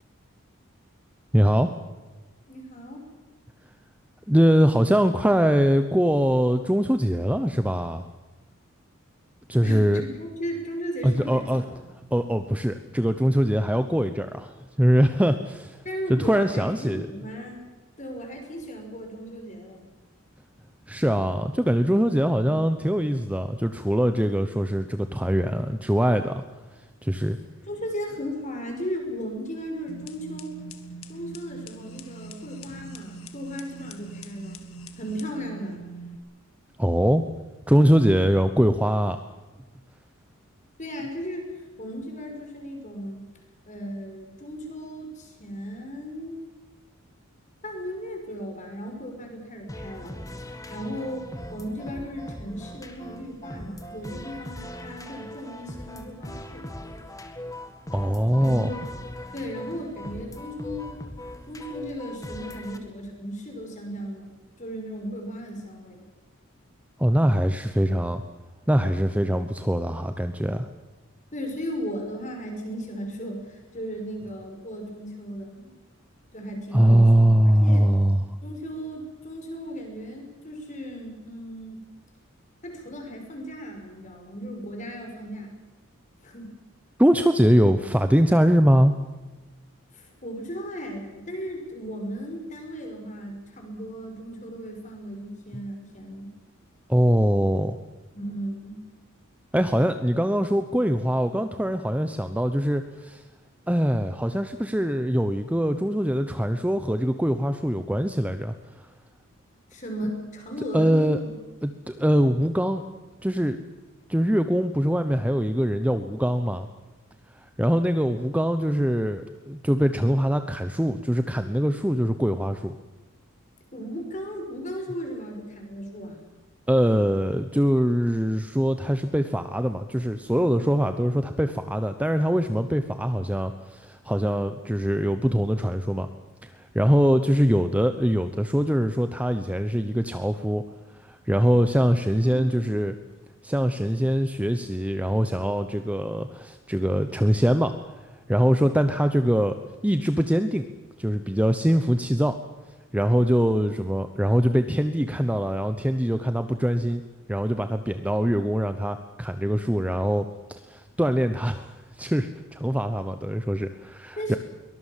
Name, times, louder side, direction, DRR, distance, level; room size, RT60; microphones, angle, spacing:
voice 1, 1.3-1.7 4.3-8.0 9.5-10.0 11.0-11.6 12.1-15.8 16.1-17.1 20.9-26.4 27.0-27.4 36.8-37.2 37.7-39.2 57.9-58.7 67.0-68.2 68.7-70.7 76.7-78.2 87.0-88.9 96.9-97.8 99.5-103.2 103.7-108.5 110.7-111.2 111.6-112.8 113.2-113.6 114.1-116.7 117.6-122.7 126.7-136.1 136.4-136.5 136.7-140.6 141.0-142.9 143.4-147.7 148.3-149.6 149.8-150.7 151.0-152.4 152.9-157.0 157.3-160.3 160.7-164.4, equal, 5° right, 8 dB, 0.8 m, -22 dB
voice 2, 2.5-3.1 9.6-11.8 15.8-17.6 18.0-19.9 27.6-30.6 31.1-34.6 35.0-35.8 40.8-43.2 43.7-46.4 47.6-50.2 50.5-56.6 58.4-58.8 59.3-61.0 61.5-64.3 64.6-66.0 71.3-75.8 76.3-77.3 77.6-77.9 78.4-81.8 82.6-85.5 86.2-86.5 89.9-96.3 98.1-98.9 109.7-111.3 123.7-126.2 141.9-142.7 153.3-153.7 164.2-164.4, equal, 35° left, 3 dB, 5.9 m, -36 dB
sound 1, 29.9-36.2, right 2 dB, 85° left, 2.0 m, -42 dB
sound 2, 49.7-62.8, left 1 dB, 15° left, 1.8 m, -39 dB
23.0 x 19.5 x 7.4 m, 1.2 s
head